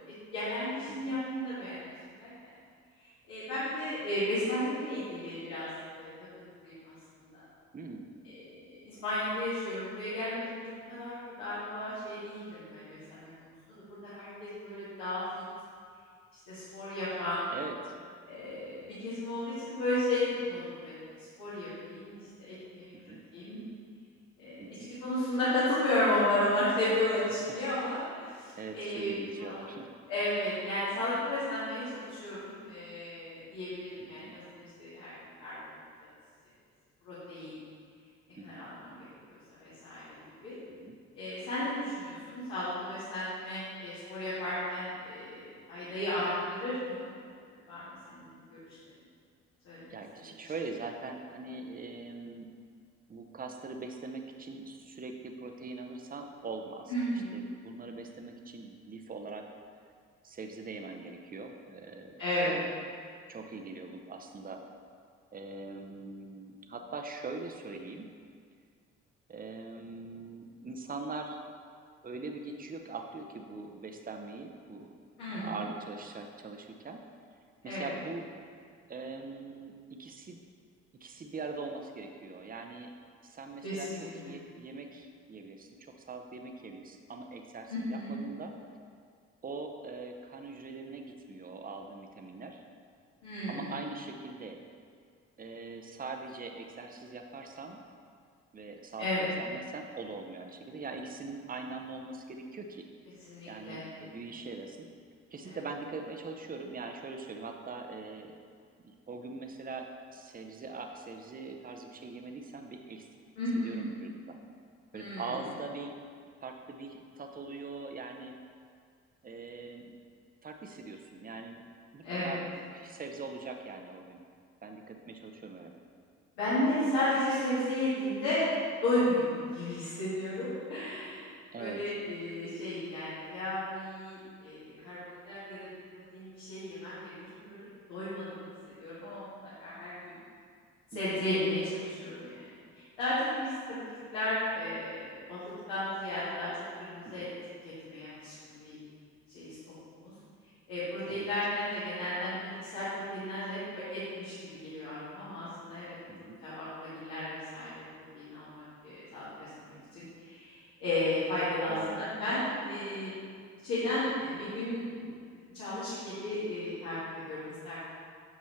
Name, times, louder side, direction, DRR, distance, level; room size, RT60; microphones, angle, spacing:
voice 1, 0.3-2.5 3.3-5.7 5.9-6.9 7.2-7.4 8.5-15.2 16.5-17.5 18.3-21.0 21.4-23.6 24.4-24.5 25.0-29.6 30.1-35.1 35.4-35.8 37.0-37.6 38.4-40.1 40.4-40.6 41.2-47.1 47.7-48.6 49.6-49.8 56.9-57.5 62.2-62.6 75.2-75.5 77.6-77.9 83.6-84.3 87.7-88.2 93.2-93.8 99.0-99.3 103.2-103.8 105.4-105.6 113.4-113.8 114.9-115.3 122.0-122.4 126.4-128.4 128.8-135.7 136.1-138.5 138.8-139.3 139.6-140.2 140.9-143.8 144.1-147.3 147.6-148.8 149.3-149.6 149.9-150.1 150.7-156.0 156.4-157.8 158.1-163.2 163.6-165.1 165.5-167.8, left 1 dB, 70° left, -11 dB, 1.9 m, -34 dB
voice 2, 7.7-8.1 17.5-18.0 23.1-23.2 24.6-24.9 28.6-29.9 34.0-34.4 38.4-38.7 40.7-41.0 49.9-52.5 53.1-56.9 57.3-59.5 60.2-62.2 62.5-62.6 63.3-64.6 65.3-68.1 69.3-71.4 72.0-74.9 75.3-77.0 77.6-78.3 78.9-80.4 81.0-82.9 83.2-83.9 84.2-88.5 89.4-92.6 93.5-94.6 95.4-97.8 98.5-102.8 103.5-104.9 105.3-108.3 108.8-113.1 113.6-114.4 114.9-116.0 116.4-118.4 119.2-120.0 120.4-121.6 121.9-122.4 122.7-124.2 124.6-125.7 131.5-131.8 140.9-141.2 147.0-147.3 151.1-151.3 156.1-156.4 161.7-162.0, right 3 dB, 25° right, 4 dB, 0.8 m, -42 dB
7.3 x 6.8 x 3.2 m, 2.1 s
figure-of-eight pair, 45°, 37 cm